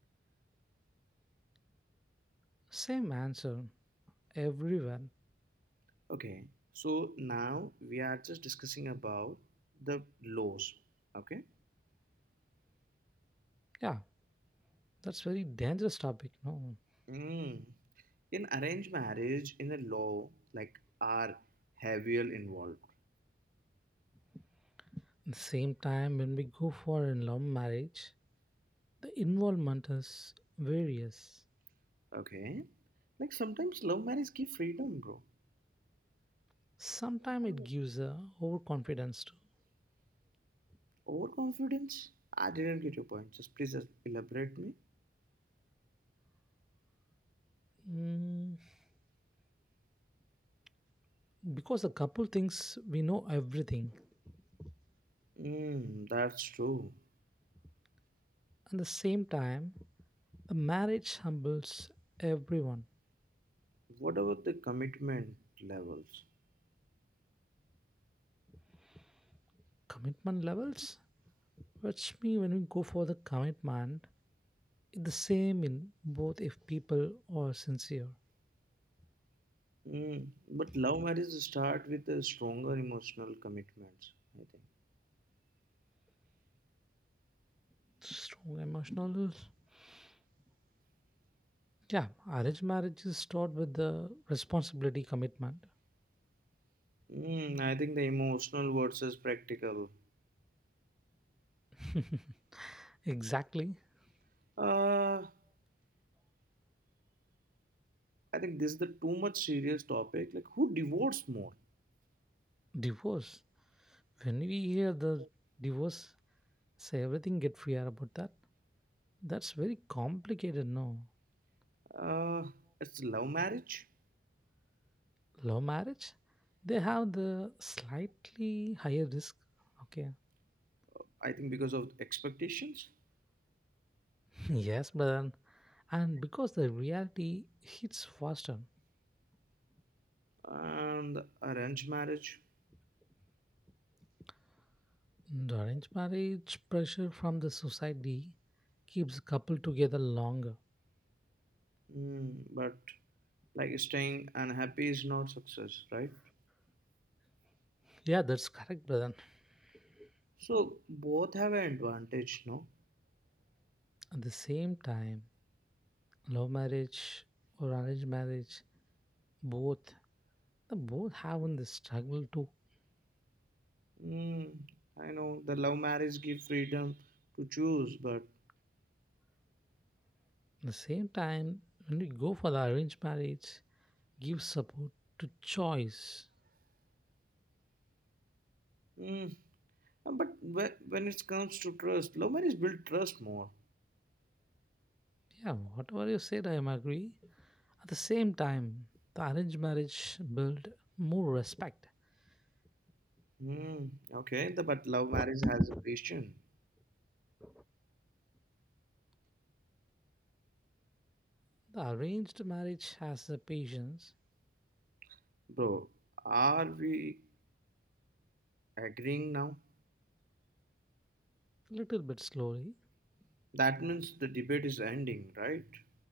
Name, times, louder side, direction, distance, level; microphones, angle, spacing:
voice 1, 2.7-3.7 4.3-5.1 13.8-14.0 15.0-16.8 24.9-28.1 29.0-30.3 30.6-31.4 36.8-39.3 47.8-48.7 51.4-54.1 54.6-54.7 58.7-59.7 60.5-61.9 62.2-62.8 68.9-69.0 69.9-71.0 71.8-74.0 74.9-78.1 88.0-90.1 91.9-95.6 101.8-102.2 102.5-103.8 112.7-113.4 114.2-115.3 115.6-116.1 116.8-118.3 119.2-121.1 125.4-126.1 126.6-129.3 129.9-130.2 134.3-135.3 135.9-138.7 145.3-148.3 148.9-150.6 157.9-159.3 160.0-160.1 164.1-165.2 166.3-167.2 167.6-168.6 169.4-170.0 170.7-172.5 180.6-183.6 184.2-184.9 185.2-186.3 195.3-197.3 197.8-198.8 199.1-201.7 205.1-205.8 207.4-207.5 211.7-214.1 221.7-222.7, equal, ahead, 1.2 m, -36 dB
voice 2, 6.1-6.5 6.7-9.4 9.8-10.8 11.1-11.4 17.1-17.7 18.3-20.7 21.0-21.4 21.8-22.8 32.1-32.7 33.2-35.2 37.5-37.7 41.1-44.7 55.4-56.9 63.9-66.2 79.8-84.5 97.1-99.9 104.6-105.3 108.3-111.5 121.9-122.5 122.8-123.8 130.9-132.9 140.4-142.4 151.9-153.0 153.5-156.2 160.4-162.7 174.0-174.7 175.0-177.0 177.4-178.3 189.0-189.4 190.0-193.5 203.4-206.4 215.6-215.9 216.2-217.2 218.8-219.6 223.5-225.8, right 2 dB, 50° right, 1.3 m, -36 dB
head